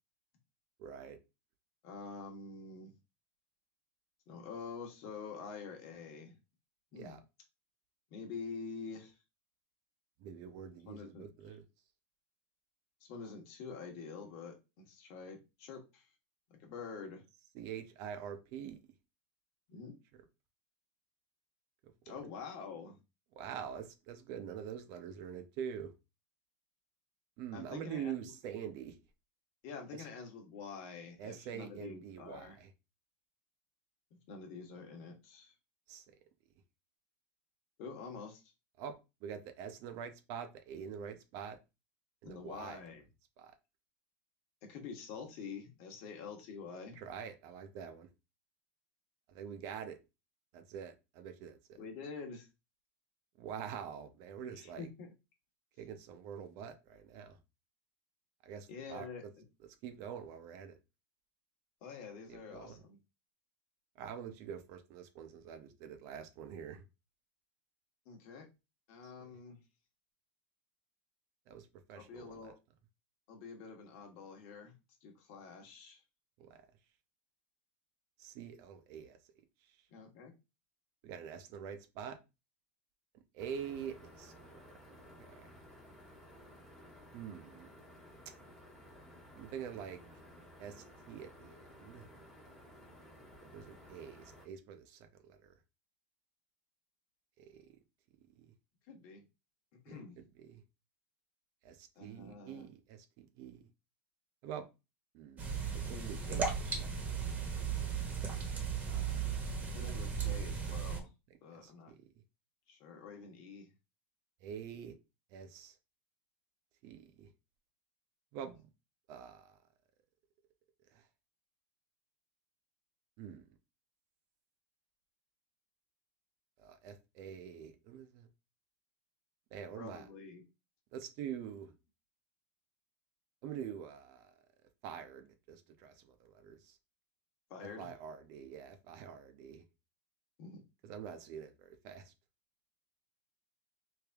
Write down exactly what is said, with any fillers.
Right. Um, no O, so I or A. Yeah. Maybe. Maybe a word that uses both of those. This one isn't too ideal, but let's try chirp, like a bird. C H I R P. Mm-hmm. Chirp. Go for oh, it. wow. Wow, that's that's good. None of those letters are in it, too. Mm, I'm, I'm going to do ends, Sandy. Yeah, I'm thinking S- it ends with Y. S A N D Y. If none of these are in it. Sandy. Ooh, almost. Oh, we got the S in the right spot, the A in the right spot, and, and the, the Y in the right spot. It could be salty, S A L T Y. Try it. I like that one. I think we got it. That's it. I bet you that's it. We did. Wow, man. We're just like kicking some Wordle butt right now. I guess yeah, uh, let's, let's keep going while we're at it. Oh, yeah. These keep are going. Awesome. I'll let you go first on this one since I just did it last one here. Okay. Um, that was professional. I'll be, a little, I'll be a bit of an oddball here. Let's do Clash. Clash. C L A S H. Okay. We got an S in the right spot. An A is. Hmm. I'm thinking like S T at the end. There's an A. A is for the second letter. A T. Could be. Could be. S T E. Uh, S T E. How about. Hmm. Well, but I'm not sure. Or even E. A S T. Well, uh, hmm. Uh, F A. What is that? Man, what Probably. Am I? Let's do. I'm gonna do uh, fired just to try some other letters. Fired. F I R D, yeah, F I R D. Because I'm not seeing it very fast.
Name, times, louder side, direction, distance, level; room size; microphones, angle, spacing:
voice 1, 0.8-1.2 6.9-7.2 10.2-11.7 17.5-18.8 20.1-20.2 21.8-22.3 23.3-25.9 27.4-29.0 29.9-30.0 31.2-32.7 35.9-36.1 38.8-41.6 42.2-42.8 43.4-43.5 46.9-48.1 49.3-50.0 50.5-51.8 53.4-54.9 55.8-57.4 58.4-59.3 59.6-60.8 62.3-62.8 64.0-66.8 69.0-69.3 71.5-72.5 76.4-76.6 78.2-79.2 81.0-82.2 83.1-85.5 87.1-87.7 89.3-90.0 90.6-92.0 93.4-95.5 97.4-97.7 98.4-98.5 99.9-100.0 100.4-100.6 101.6-103.6 104.4-104.7 105.1-106.9 108.9-109.5 111.5-112.1 114.4-115.0 115.3-115.7 116.8-117.3 118.3-118.7 119.1-119.6 120.9-121.1 123.2-123.5 126.6-128.3 129.5-130.1 130.9-131.7 133.4-134.3 134.8-136.8 137.8-139.6 140.8-142.1, right 8 dB, 55° right, 0.7 m, -46 dB
voice 2, 1.8-2.9 4.3-6.3 6.9-7.2 8.1-9.2 10.8-11.3 13.0-16.0 16.5-17.2 19.7-19.9 22.0-23.0 27.5-28.3 29.6-32.6 34.3-35.5 37.8-38.4 42.2-43.0 44.7-47.0 51.8-52.5 54.6-55.1 58.7-59.2 61.8-63.0 68.0-68.5 68.9-69.6 72.0-72.5 73.3-74.7 75.0-76.0 79.9-80.3 98.9-99.2 99.8-100.2 102.0-102.7 108.6-108.7 109.7-111.1 111.4-111.9 112.7-113.7 129.8-130.4 137.5-137.9 140.4-140.6, left 5 dB, 55° left, 1.3 m, -47 dB
sound 1, 83.4-94.5, equal, ahead, 1.5 m, -56 dB
sound 2, 105.4-111.0, right 6 dB, 20° right, 1.2 m, -36 dB
3.4 x 2.7 x 3.4 m
supercardioid pair, 120°, 7 cm